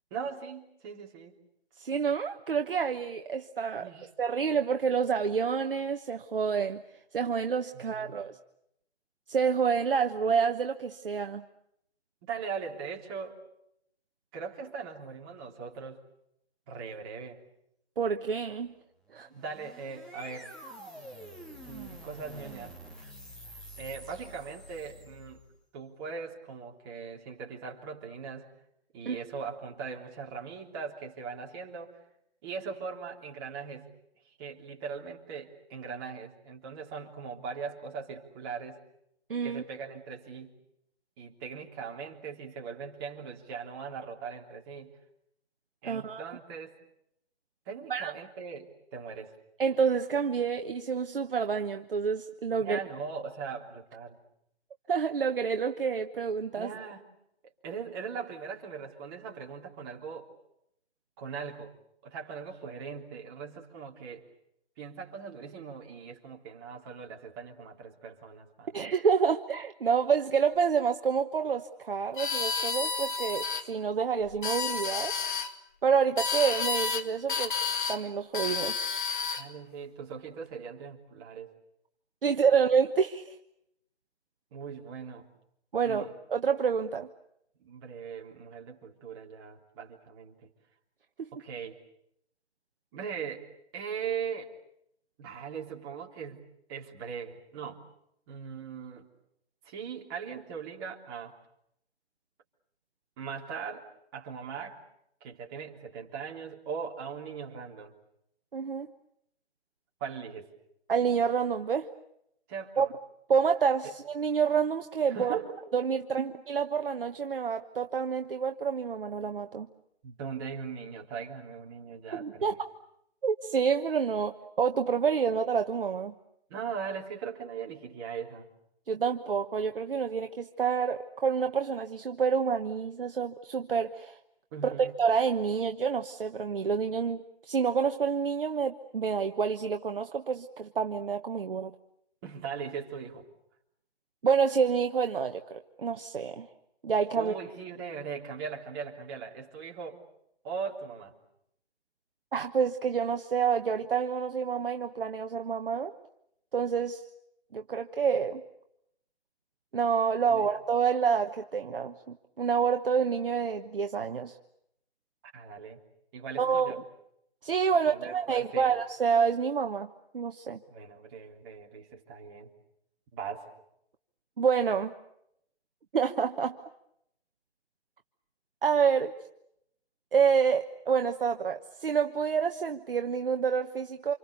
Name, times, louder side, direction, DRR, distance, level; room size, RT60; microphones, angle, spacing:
voice 1, 0.1-1.4 3.7-4.1 7.7-8.1 12.2-13.4 14.3-16.0 16.7-17.4 19.3-20.5 21.7-22.8 23.8-25.4 25.7-28.5 28.9-32.0 32.4-33.9 34.3-38.8 39.4-40.5 41.2-44.9 45.8-46.8 47.7-49.4 52.6-54.2 56.5-57.1 57.6-60.3 61.2-61.7 62.0-64.3 64.8-68.7 79.3-81.5 84.5-85.3 85.8-86.1 87.6-90.5 91.3-91.8 92.9-93.4 93.7-94.5 95.2-96.4 96.7-97.8 98.3-99.1 99.7-101.4 103.2-104.8 105.2-107.9 110.0-110.5 112.5-112.9 115.1-115.6 116.2-116.3 120.0-122.6 126.5-128.5 134.5-134.9 142.2-143.3 147.2-150.0 150.4-151.1 160.3-160.5 165.3-165.8 166.1-166.8 167.9-168.7 170.7-172.5 173.1-173.5, right 6 dB, 20° right, 0 dB, 3.4 m, -40 dB
voice 2, 1.8-3.9 4.2-6.8 7.1-8.4 9.3-11.4 18.0-18.7 19.1-19.3 29.0-29.2 39.3-39.6 45.8-46.4 47.9-48.1 49.6-52.8 54.9-56.7 68.7-75.2 75.8-77.5 77.9-78.8 82.2-83.4 85.7-87.1 91.2-91.3 108.5-108.9 110.9-111.9 112.8-112.9 113.3-115.4 115.7-119.7 122.1-122.7 123.2-126.1 128.9-134.2 134.6-141.7 144.2-146.5 146.8-147.3 152.3-155.9 156.5-157.0 157.5-158.4 159.7-164.4 166.4-166.7 167.4-170.6 174.4-174.9 175.9-176.6 178.6-179.1 180.1-184.1, right 6 dB, 55° right, 6 dB, 1.3 m, -28 dB
From Analog To Digital Crash, 19.2-25.5, equal, ahead, 2.2 m, -48 dB
sound 1, 72.2-73.6 74.3-75.5 76.2-77.0 77.3-78.0 78.3-79.4, left 5 dB, 50° left, 2.3 m, -31 dB
29.5 x 27.5 x 6.8 m, 0.76 s
figure-of-eight pair, 150°, 33 cm